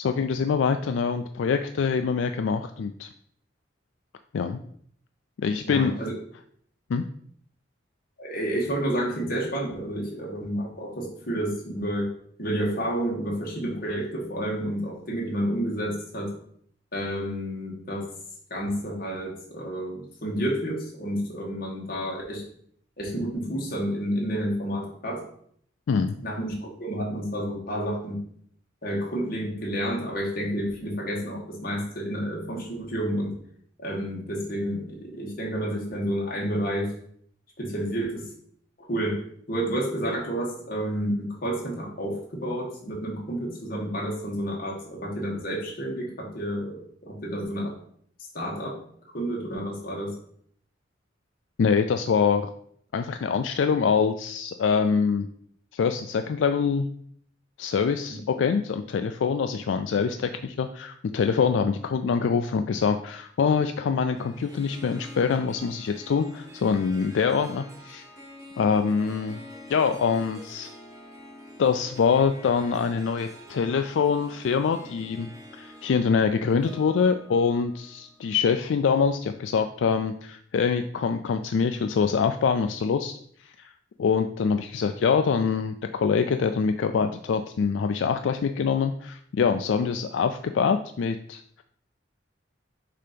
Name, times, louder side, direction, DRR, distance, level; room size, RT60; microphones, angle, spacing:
voice 1, 0.0-3.1 4.3-4.6 5.4-5.9 6.9-7.0 25.9-26.2 51.6-52.5 52.9-55.3 55.7-56.9 57.6-68.0 68.6-69.4 69.7-70.7 71.6-83.1 83.4-83.7 84.0-91.6, left 6 dB, 85° left, 8 dB, 0.4 m, -24 dB
voice 2, 5.6-6.1 8.2-12.1 12.4-16.3 16.9-18.1 18.5-22.4 23.0-25.2 26.2-28.2 28.8-33.3 33.8-36.9 37.6-38.3 38.8-47.7 48.3-48.8 49.1-50.1 58.1-58.2, equal, 50° left, -2 dB, 1.8 m, -30 dB
Harp, 64.2-78.6, left 1 dB, 15° right, 1.0 m, -47 dB
6.7 x 2.9 x 5.2 m, 0.64 s
head